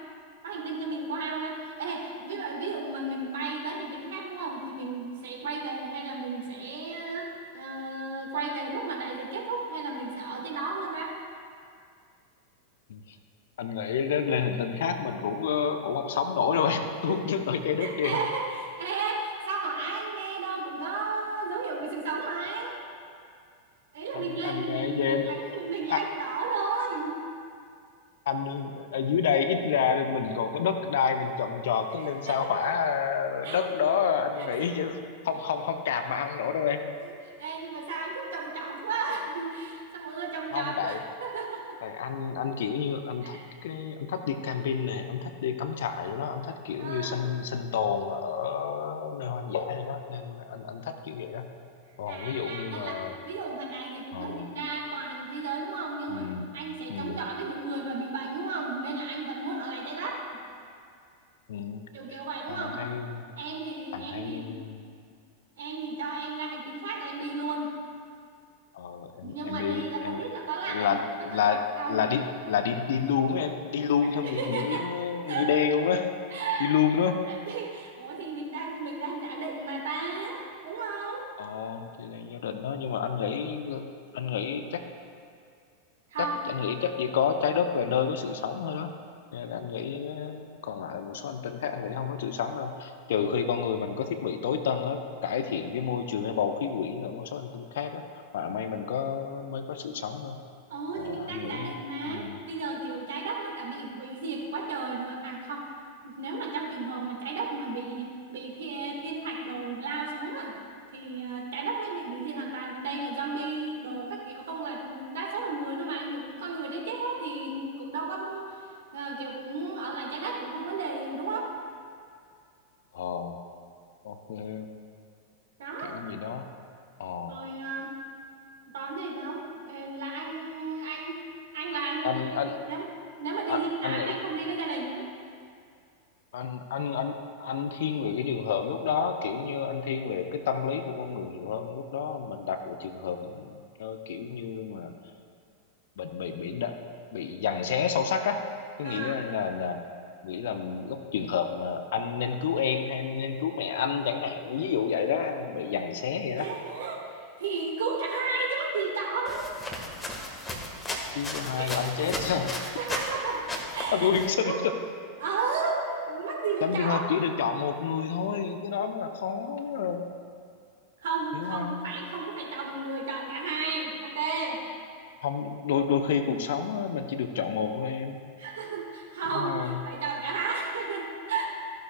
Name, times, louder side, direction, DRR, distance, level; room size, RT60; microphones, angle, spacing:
voice 1, 0.4-7.3 7.5-11.1 17.1-17.2 17.8-22.8 23.9-27.2 32.0-32.7 33.4-33.9 34.4-34.5 37.0-41.8 43.2-43.8 46.8-47.2 52.1-53.0 53.2-60.2 61.9-62.8 63.4-64.5 65.6-67.7 69.2-71.0 71.3-72.0 74.2-74.9 75.3-75.5 76.3-76.7 77.3-81.3 86.1-86.4 100.7-105.7 106.0-110.6 110.9-118.5 118.9-121.5 125.6-126.0 127.3-127.9 128.7-131.2 131.5-132.2 132.7-132.9 133.1-135.1 148.8-149.2 156.4-159.5 161.6-161.9 162.8-163.4 163.7-164.1 164.4-164.6 165.2-167.0 171.0-174.6 178.4-181.5, right 3 dB, 60° right, 0 dB, 1.8 m, -33 dB
voice 2, 13.6-18.2 24.1-25.3 25.9-26.0 28.3-35.0 35.2-36.8 40.5-41.0 41.8-51.5 52.0-53.1 54.1-54.5 56.1-56.5 56.9-57.2 61.5-61.8 62.1-62.2 62.5-63.3 63.9-64.8 68.7-70.2 70.7-76.1 76.6-77.2 81.4-83.9 84.1-84.8 86.5-88.9 89.3-98.0 98.3-100.4 101.0-101.7 102.1-102.4 122.9-123.4 124.0-124.7 125.9-126.5 127.0-127.4 132.0-132.6 133.5-134.2 136.3-144.9 146.0-146.7 147.1-148.4 148.8-149.8 150.2-156.5 161.1-162.6 163.9-164.7 166.6-170.0 171.3-171.8 175.2-178.2 179.3-179.8, left 7 dB, 60° left, 8 dB, 0.6 m, -29 dB
sound 1, 159.3-163.2 163.5-164.3, left 1 dB, 10° left, 1.4 m, -35 dB
14.5 x 11.5 x 2.3 m, 2.3 s
figure-of-eight pair, 90°, 0 cm